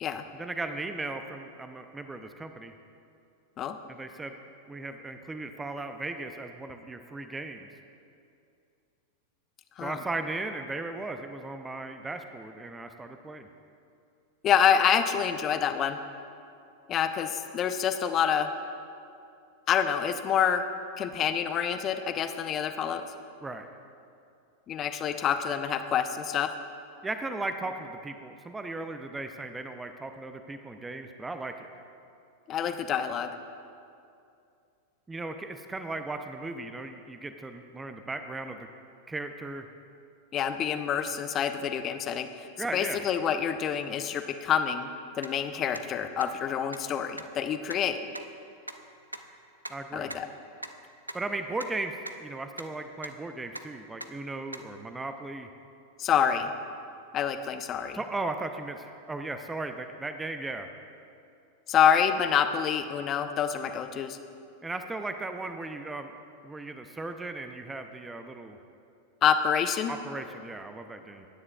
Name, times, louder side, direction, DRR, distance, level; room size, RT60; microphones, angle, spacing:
voice 1, 0.3-2.7 3.9-4.4 4.7-7.7 9.8-13.5 23.4-23.7 27.0-31.7 35.1-38.7 39.1-39.7 42.6-43.0 49.7-50.1 51.1-55.5 57.9-60.7 64.6-66.1 66.4-68.6 69.9-71.3, right 2 dB, 10° right, 7 dB, 0.6 m, -37 dB
voice 2, 14.4-16.0 16.9-18.5 19.7-20.6 21.0-23.0 24.7-26.5 32.5-33.3 40.3-44.9 45.2-48.0 49.9-50.3 56.0-56.5 57.1-58.0 61.7-64.2 69.2-69.9, left 8 dB, 30° left, 9 dB, 0.7 m, -27 dB
sound 1, 45.2-45.3 45.7-45.8 46.2-46.3 46.7-46.8 47.2-47.3 47.7-47.8 48.1-48.2 48.7-48.8 49.1-49.2 49.6-49.7 50.1-50.2 50.6-50.7 51.1-51.2 51.6-51.7 52.1-52.2 52.6-52.7 53.0-53.1 53.6-53.7 54.0-54.1 54.5-54.6, right 1 dB, 85° right, 0.4 m, -38 dB
20.0 x 9.7 x 2.3 m, 2.5 s
figure-of-eight pair, 90°, 0 cm